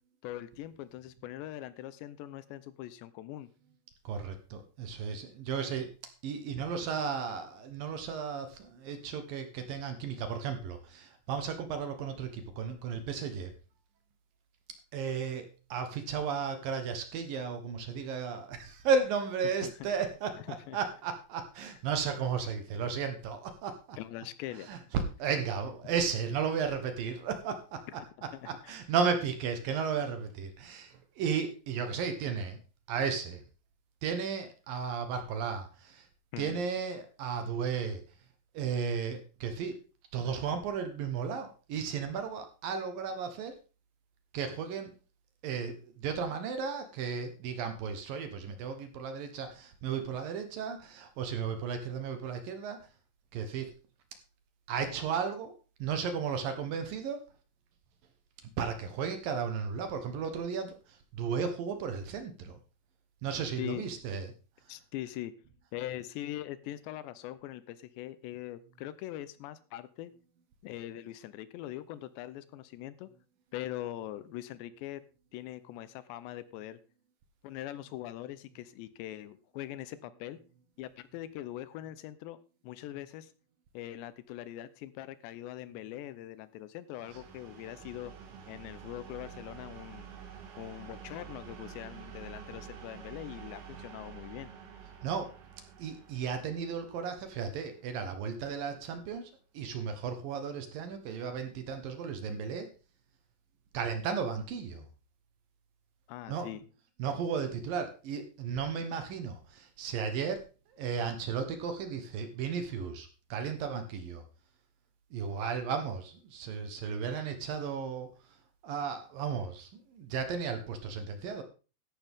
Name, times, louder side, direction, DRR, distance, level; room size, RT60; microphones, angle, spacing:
voice 1, 0.2-3.5 19.6-19.7 20.4-20.8 24.0-24.7 27.9-28.0 28.3-28.7 36.3-36.7 63.6-63.9 64.7-65.3 65.7-70.1 70.6-73.1 73.5-75.0 75.3-76.8 77.4-80.4 80.8-82.4 82.6-83.3 83.7-88.1 88.5-90.1 90.6-94.5 106.1-106.6, left 14 dB, 85° left, 15 dB, 3.0 m, -42 dB
voice 2, 4.0-5.9 6.2-13.5 14.9-20.4 20.7-24.0 24.7-27.8 28.5-32.6 32.9-33.4 34.0-36.1 36.4-38.0 38.5-39.8 40.1-43.5 44.3-44.9 45.4-52.8 53.3-53.7 54.7-55.5 55.8-57.2 58.6-60.7 61.1-62.6 63.2-64.3 95.0-95.3 95.8-102.7 103.7-104.9 106.3-106.5 107.0-110.4 110.8-114.2 115.1-118.1 118.6-121.4, right 6 dB, 65° right, 7 dB, 2.6 m, -34 dB
sound 1, 87.0-98.6, right 8 dB, 90° right, 4.7 m, -49 dB
13.5 x 11.0 x 3.6 m, 0.33 s
omnidirectional pair, 5.0 m